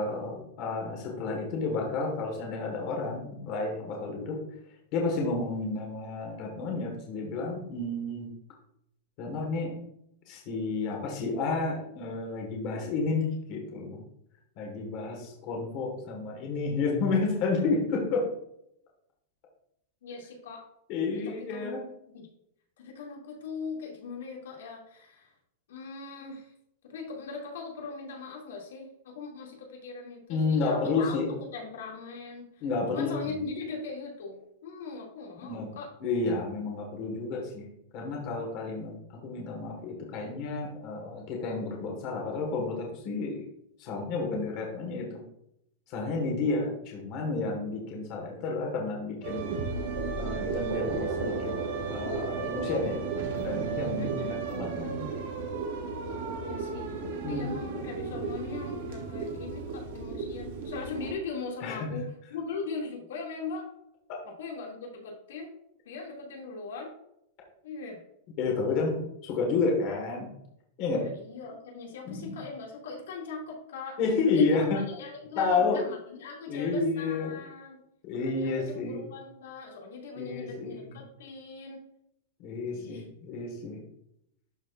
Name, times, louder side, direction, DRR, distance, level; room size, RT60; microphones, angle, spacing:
voice 1, 0.0-4.4 4.9-8.3 9.2-9.7 10.3-14.0 14.6-18.3 20.9-21.8 30.3-31.3 32.6-33.4 35.4-35.7 36.0-37.7 37.9-43.4 43.8-45.2 45.9-49.5 50.2-51.5 51.8-53.0 53.3-55.0 57.2-57.5 61.6-61.9 68.4-70.3 70.8-71.0 72.0-72.4 74.0-74.8 75.4-75.8 76.5-77.3 78.0-79.0 80.2-81.0 82.4-83.8, left 3 dB, 35° left, 0 dB, 1.5 m, -31 dB
voice 2, 20.0-20.7 21.1-21.8 22.1-22.3 22.8-25.3 25.7-26.5 26.8-31.2 31.5-32.6 32.9-35.9 53.9-54.4 56.4-56.9 57.1-63.7 64.2-65.5 65.9-66.9 67.6-68.0 71.0-74.0 74.3-77.8 78.2-81.8 82.7-83.0, left 4 dB, 85° left, -1 dB, 2.3 m, -40 dB
sound 1, 49.2-61.1, right 4 dB, 55° right, 1.4 m, -34 dB
12.0 x 4.3 x 2.5 m, 0.76 s
supercardioid pair, 175°, 0 cm